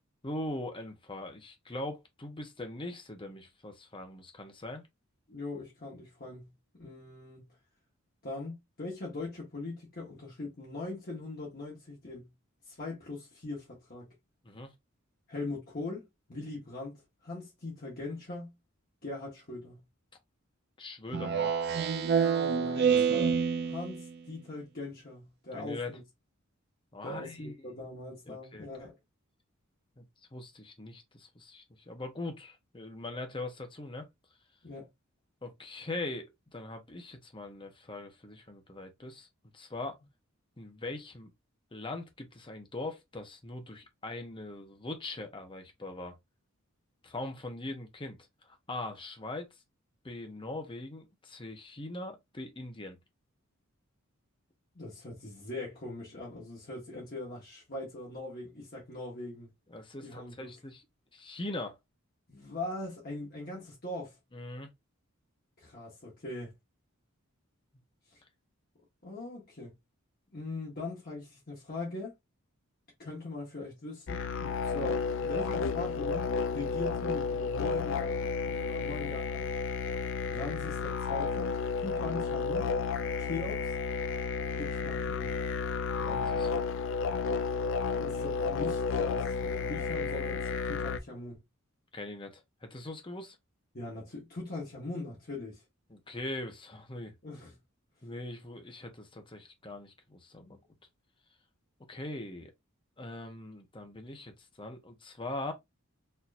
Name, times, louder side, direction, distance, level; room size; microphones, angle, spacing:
voice 1, 0.2-4.8 14.4-14.7 20.8-21.3 25.5-25.9 26.9-27.5 28.3-28.7 30.0-30.1 30.3-34.1 35.4-39.3 39.5-40.0 40.6-41.3 41.7-46.2 47.0-49.5 50.0-53.0 59.7-60.8 61.1-61.8 64.3-64.7 86.0-86.5 91.9-93.4 95.9-97.1 98.0-100.4 101.9-102.5 103.0-105.5, left 2 dB, 25° left, 0.9 m, -41 dB
voice 2, 5.3-6.5 6.8-7.5 8.2-12.3 12.7-14.1 15.3-18.5 19.0-19.8 22.2-23.4 23.6-26.0 27.0-28.9 34.6-34.9 54.7-59.5 60.0-60.5 62.3-64.1 65.6-66.5 69.0-69.7 70.3-72.1 73.0-79.5 80.3-82.7 83.2-83.7 84.5-85.3 88.0-91.4 93.7-95.6 97.2-97.5 100.4-100.6, left 2 dB, 45° left, 1.3 m, -41 dB
Speech synthesizer, 21.1-24.2, right 6 dB, 50° right, 0.5 m, -27 dB
sound 1, 74.1-91.0, left 5 dB, 65° left, 0.5 m, -32 dB
4.3 x 2.8 x 2.6 m
head